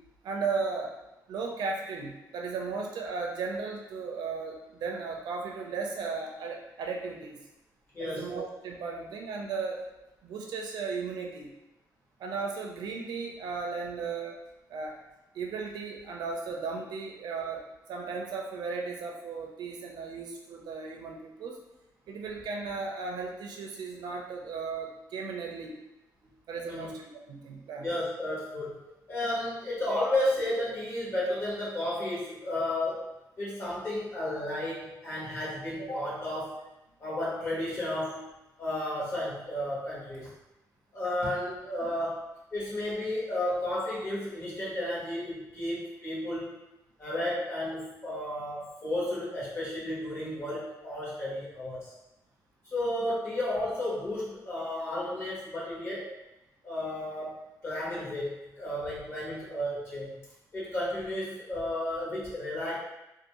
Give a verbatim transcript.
and uh, low caffeine. That is the most uh, general to uh, then uh, coffee to less uh, ad- addictivities. That is the Yes. most important thing, and the boosters uh, immunity, and also green tea uh, and uh, uh, herbal tea and also dum tea. Uh, some types of varieties of uh, teas and are used to the human purpose. It will can uh, uh, health issues is not uh, came in early. That is the most Mm. important thing. That. Yes, that's good. Um, it's always say that tea is better than the coffee. It's, uh, it's something uh, light and has been part of our tradition of uh, some uh, countries. And uh, it's maybe uh, coffee gives instant energy. It keeps people awake and uh, forced, especially during work or study hours. So tea also boosts uh, alternates, but in a uh, climate way, uh, like climate uh, change. It continues, uh, which relax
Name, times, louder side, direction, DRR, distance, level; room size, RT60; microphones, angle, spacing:
voice 1, 0.2-0.9 1.3-7.4 8.0-9.8 10.2-11.5 12.2-14.4 14.7-14.9 15.3-21.6 22.1-25.8 26.5-27.9 41.8-41.9, right 4 dB, 90° right, 0 dB, 0.5 m, -36 dB
voice 2, 7.9-8.3 26.6-26.9 27.8-28.8 29.1-33.0 33.4-36.6 37.0-38.2 38.6-40.3 40.9-42.2 42.5-46.5 47.0-51.9 52.6-56.1 56.6-57.4 57.6-60.1 60.5-62.7, left 1 dB, 35° left, -7 dB, 1.1 m, -32 dB
2.6 x 2.4 x 2.9 m, 0.95 s
wide cardioid pair, 160°, 7 cm